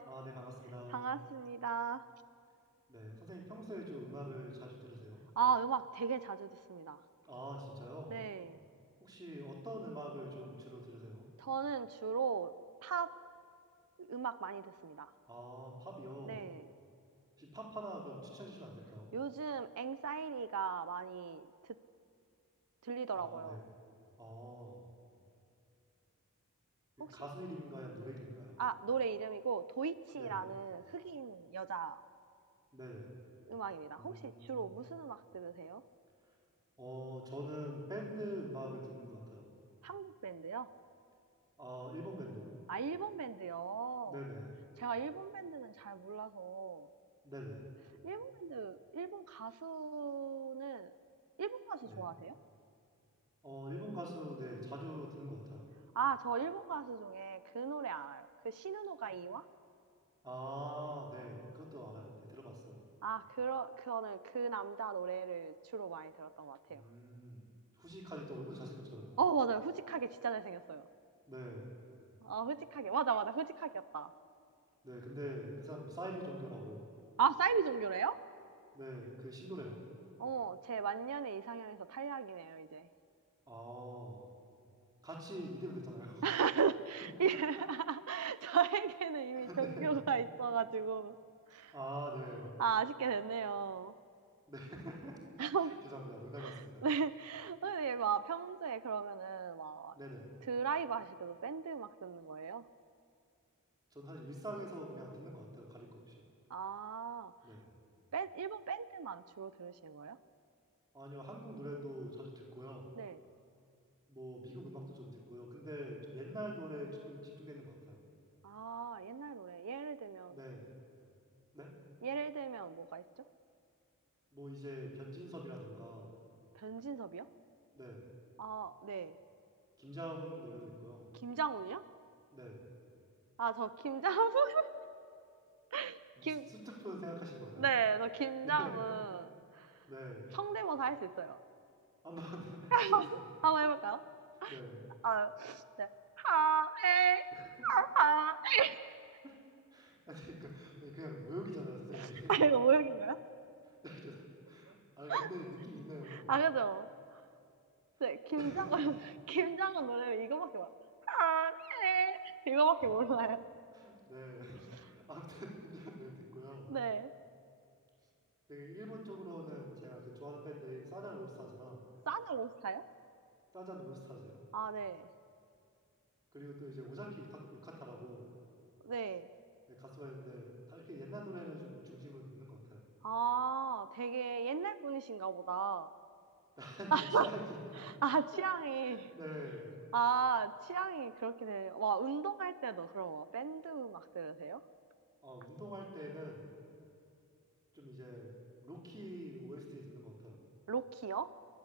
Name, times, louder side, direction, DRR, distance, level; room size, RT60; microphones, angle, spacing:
voice 1, 0.0-1.0 2.9-5.2 7.2-8.2 9.0-11.3 15.3-16.5 17.4-19.1 23.1-23.6 24.2-24.9 27.0-28.6 30.1-30.4 32.7-33.2 34.0-34.7 36.8-39.5 41.6-42.5 44.1-44.6 47.2-47.7 51.8-52.1 53.4-55.7 60.2-62.8 66.7-69.2 71.3-71.8 74.8-76.8 78.7-79.8 83.5-84.3 85.0-86.2 89.4-90.0 91.7-92.6 94.5-95.2 95.6-96.9 99.9-100.3 103.9-106.2 107.4-107.7 110.9-112.9 114.1-118.0 120.3-120.7 121.5-121.7 124.3-126.1 127.7-128.1 129.8-131.1 132.3-132.7 136.2-137.7 138.4-138.8 139.9-140.3 142.0-142.7 143.1-143.2 144.5-144.8 147.3-147.4 149.2-149.4 149.7-152.3 153.8-156.3 158.4-158.9 163.8-166.8 168.5-171.9 173.5-174.4 176.3-178.3 179.7-182.8 186.6-187.4 187.8-187.9 188.9-189.7 195.2-196.5 197.7-200.4, equal, 20° right, -1 dB, 4.6 m, -46 dB
voice 2, 0.9-2.0 5.4-7.0 8.1-8.6 11.4-12.5 12.8-13.1 14.1-15.1 16.3-16.7 19.1-21.5 22.8-23.6 27.0-27.2 28.6-32.0 33.5-35.8 39.8-40.7 42.7-44.2 44.8-46.9 48.0-50.9 51.4-52.4 56.0-59.4 63.0-66.8 69.2-70.9 72.2-74.1 77.2-78.2 80.2-82.9 86.2-91.1 91.5-91.7 92.6-93.9 95.4-95.8 96.4-100.0 100.5-102.6 106.5-107.3 108.1-110.2 113.0-113.2 118.4-120.4 122.0-123.0 126.5-127.3 128.4-129.1 131.2-131.8 133.4-134.7 135.7-136.5 137.6-139.7 140.3-141.4 142.7-144.0 144.4-144.6 145.0-145.9 146.2-147.3 147.6-148.8 151.9-153.2 154.7-154.8 155.1-155.3 156.1-156.9 158.0-160.7 161.1-163.4 164.7-164.8 166.7-167.1 172.1-172.8 174.5-175.1 178.8-179.3 183.0-185.9 186.9-187.3 187.8-189.1 189.9-194.6 200.7-201.3, right 6 dB, 85° right, 15 dB, 0.6 m, -35 dB
28.5 x 24.0 x 8.3 m, 2.5 s
head